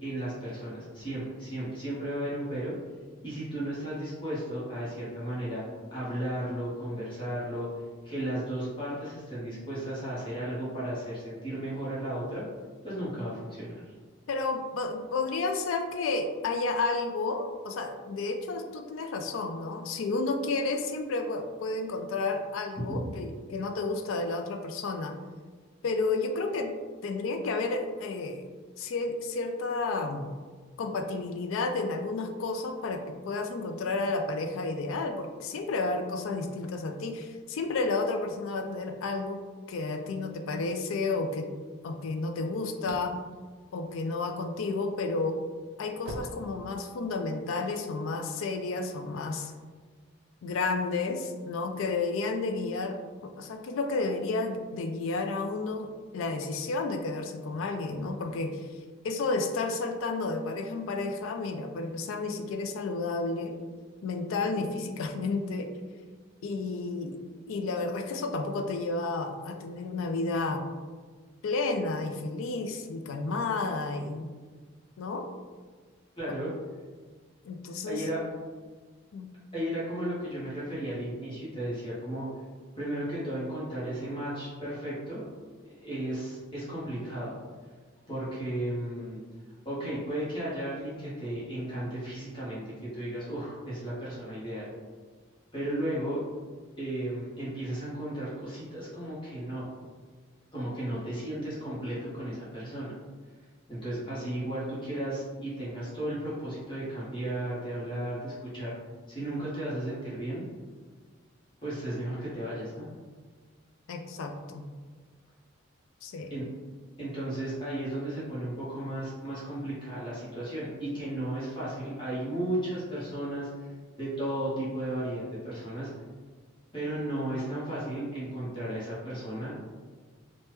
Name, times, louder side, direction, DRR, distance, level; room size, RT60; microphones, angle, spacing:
voice 1, 0.0-2.7 3.2-5.6 5.9-7.7 8.0-12.4 12.8-13.9 22.9-23.0 76.1-76.5 77.9-78.2 79.5-82.3 82.7-85.2 85.6-87.3 88.1-89.2 89.6-92.6 92.9-94.7 95.5-96.2 96.8-99.6 100.5-102.9 103.7-108.7 109.1-110.4 111.6-112.9 116.3-116.4 117.0-123.5 124.0-125.9 126.7-129.5, right 1 dB, 25° left, -8 dB, 0.8 m, -34 dB
voice 2, 14.3-25.1 25.8-26.7 27.0-28.5 28.8-30.3 30.8-39.4 39.7-41.5 41.8-43.1 43.7-45.4 45.8-49.5 50.4-58.7 59.0-63.6 64.0-65.7 66.4-67.2 67.5-70.6 71.4-74.3 75.0-75.3 77.4-78.0 79.1-79.3 113.9-114.6 116.0-116.3, left 3 dB, 75° left, 5 dB, 0.3 m, -31 dB
sound 1, 42.7-44.5 45.0-47.2, right 1 dB, 90° right, 0.4 m, -43 dB
3.2 x 2.1 x 3.0 m, 1.5 s
head